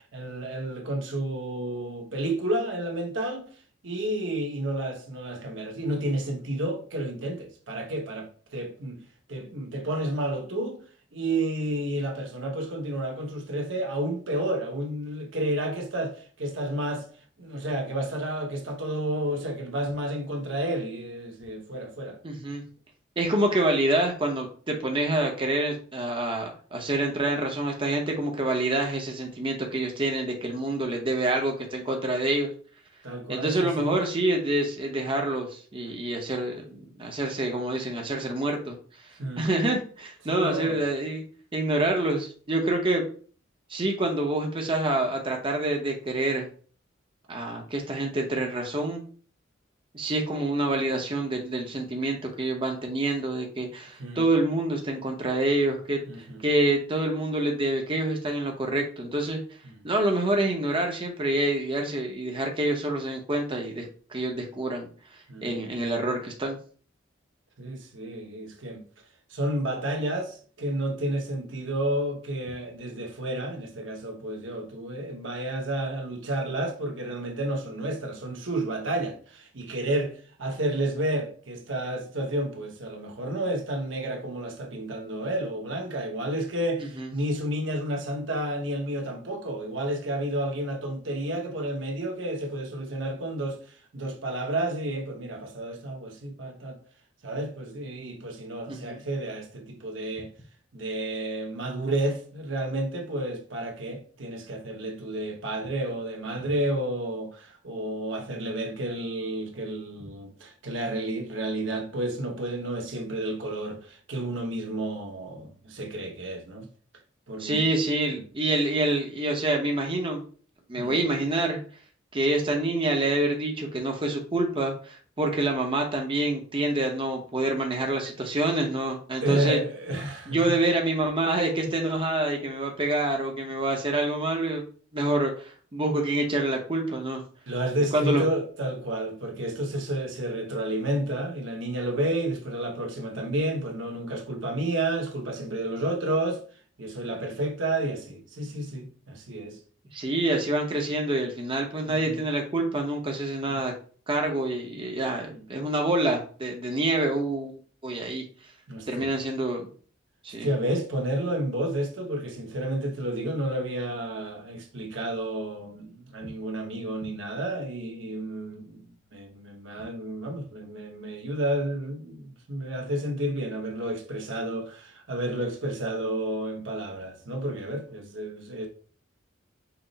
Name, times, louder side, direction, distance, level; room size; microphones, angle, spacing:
voice 1, 0.1-3.5 3.8-9.0 9.3-10.8 11.1-17.1 17.4-22.2 33.0-33.9 39.2-39.5 40.2-40.8 54.0-54.2 56.1-56.4 59.6-59.7 65.3-65.5 67.6-68.8 69.3-93.6 93.9-96.8 97.2-100.3 100.7-116.7 117.3-117.6 120.7-121.0 129.2-130.5 137.5-146.4 146.8-149.6 151.8-152.2 153.5-153.6 158.7-159.1 160.4-178.7, right 1 dB, 85° right, 1.0 m, -31 dB
voice 2, 22.2-22.6 23.2-32.5 33.3-38.8 39.4-41.2 41.5-43.1 43.7-46.5 47.3-49.0 49.9-56.0 56.4-59.4 59.8-64.9 65.4-66.6 87.0-87.1 98.7-99.0 117.4-120.2 120.7-121.6 122.1-129.6 130.3-134.6 134.9-137.2 137.9-138.2 149.9-153.7 154.1-158.2 158.9-159.7 160.2-160.5, right 2 dB, 30° right, 0.7 m, -27 dB
5.7 x 2.0 x 3.9 m
head